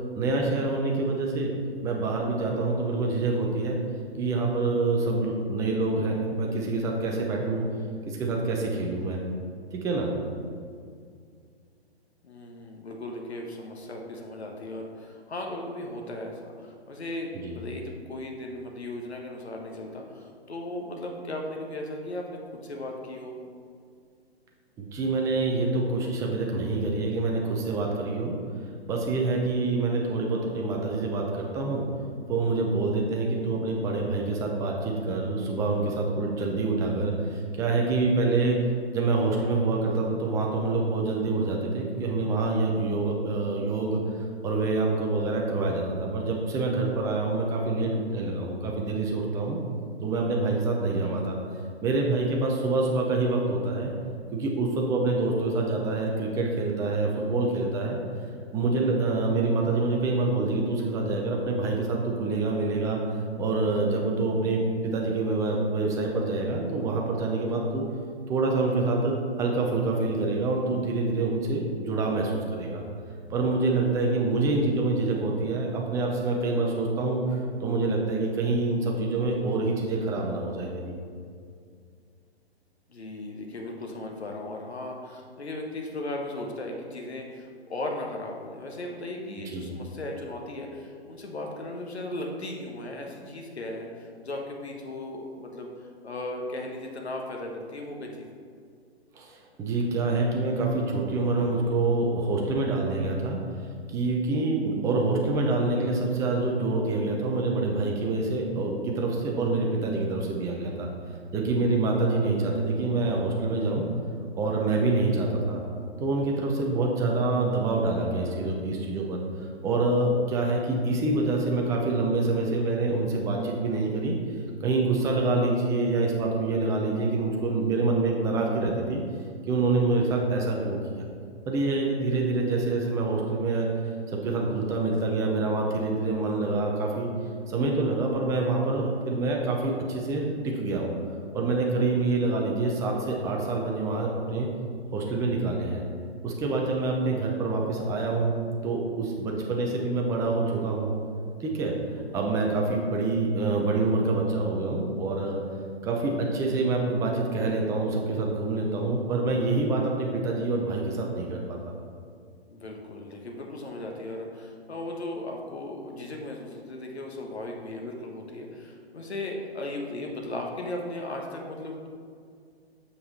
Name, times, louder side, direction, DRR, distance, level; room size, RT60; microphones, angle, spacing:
voice 1, 0.1-1.5 1.8-3.8 4.2-7.6 8.1-9.2 9.7-10.1 17.4-17.5 24.8-28.3 28.9-31.8 32.3-38.6 38.9-44.0 44.4-49.6 50.0-51.4 51.8-53.9 54.3-58.0 58.5-63.0 63.4-67.8 68.3-72.8 73.3-80.9 89.5-89.7 99.1-103.4 103.9-110.9 111.3-113.8 114.4-115.6 116.0-119.2 119.6-124.2 124.6-129.0 129.5-131.1 131.5-137.1 137.5-140.9 141.3-144.5 144.9-145.8 146.2-148.3 148.6-150.9 151.4-151.8 152.1-155.4 155.8-161.6, right 3 dB, 10° right, 0 dB, 0.6 m, -26 dB
voice 2, 12.2-23.3 51.0-51.4 57.1-57.4 68.6-68.8 82.9-98.3 114.8-115.1 141.8-141.9 162.5-171.9, left 1 dB, 80° left, 1 dB, 1.3 m, -37 dB
6.9 x 5.5 x 4.0 m, 2.2 s
figure-of-eight pair, 130°, 32 cm